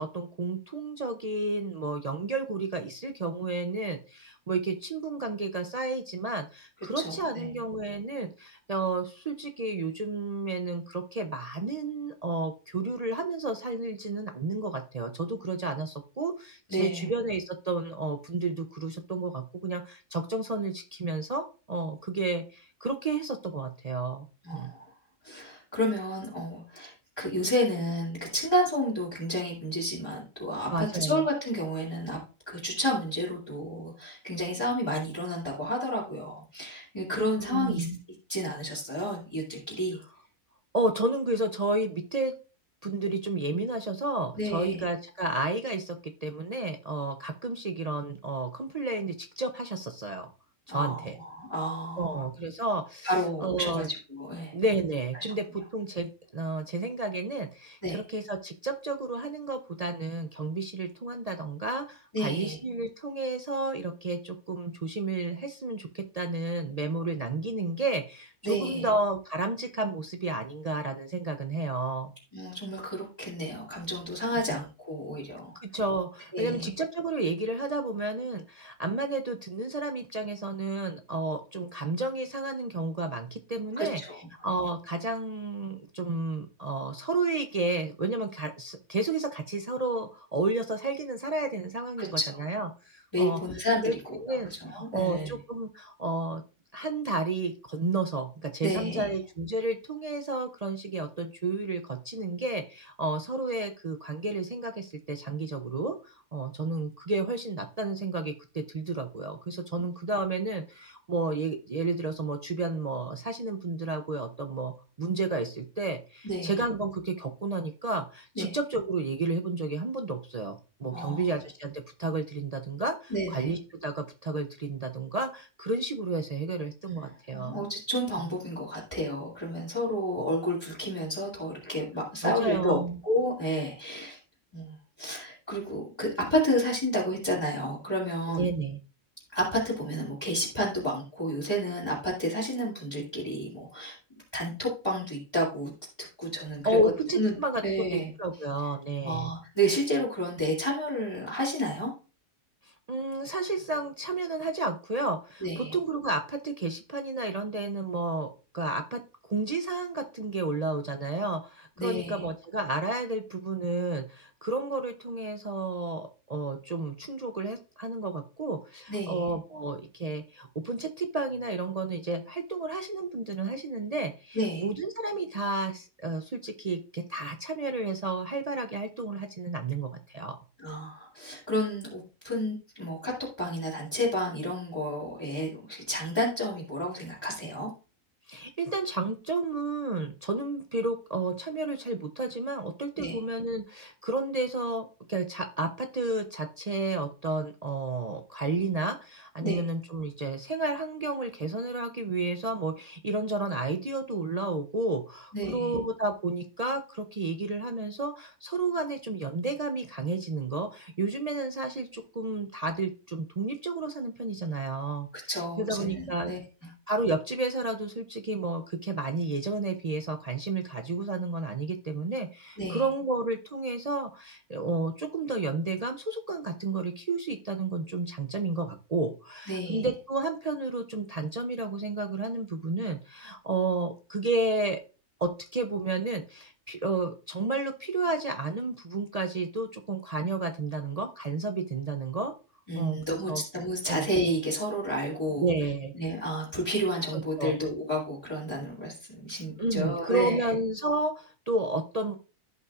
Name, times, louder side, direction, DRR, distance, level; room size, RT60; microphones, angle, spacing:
voice 1, 0.0-24.3 24.5-24.7 30.7-31.2 37.4-38.0 40.7-42.3 42.8-50.3 50.7-51.2 52.0-53.1 53.4-53.9 54.5-72.1 75.5-84.0 84.4-93.4 93.8-93.9 94.2-96.4 96.7-127.6 132.2-133.0 138.3-138.8 146.6-147.6 147.9-149.3 152.6-159.0 159.3-180.4 188.3-215.1 215.6-216.3 216.9-234.8 235.2-242.3 242.8-243.4 243.9-244.1 245.4-245.9 247.4-247.6 249.6-252.2, right 3 dB, 55° right, 6 dB, 0.4 m, -31 dB
voice 2, 6.9-7.5 16.7-17.1 24.4-24.9 25.2-32.2 32.5-37.9 38.3-40.0 44.4-44.8 50.7-52.2 53.0-54.5 55.2-55.3 57.8-58.0 62.1-62.6 68.4-68.9 72.3-75.6 76.3-76.7 83.8-84.2 92.0-92.4 93.1-93.8 94.1-95.3 98.6-99.1 109.8-109.9 116.2-116.6 118.4-118.5 120.9-121.3 123.1-123.5 126.9-132.8 133.0-134.2 134.5-138.4 139.3-144.0 144.3-145.7 146.0-146.6 147.2-147.4 147.6-148.1 149.0-151.9 155.4-155.7 161.8-162.2 168.9-169.3 174.3-174.7 180.6-187.7 193.0-193.2 199.4-199.6 205.3-205.8 215.3-216.4 222.6-222.9 229.5-229.9 242.7-245.5 245.9-250.5, equal, 15° left, -8 dB, 2.6 m, -31 dB
15.0 x 5.5 x 2.4 m, 0.35 s
omnidirectional pair, 1.5 m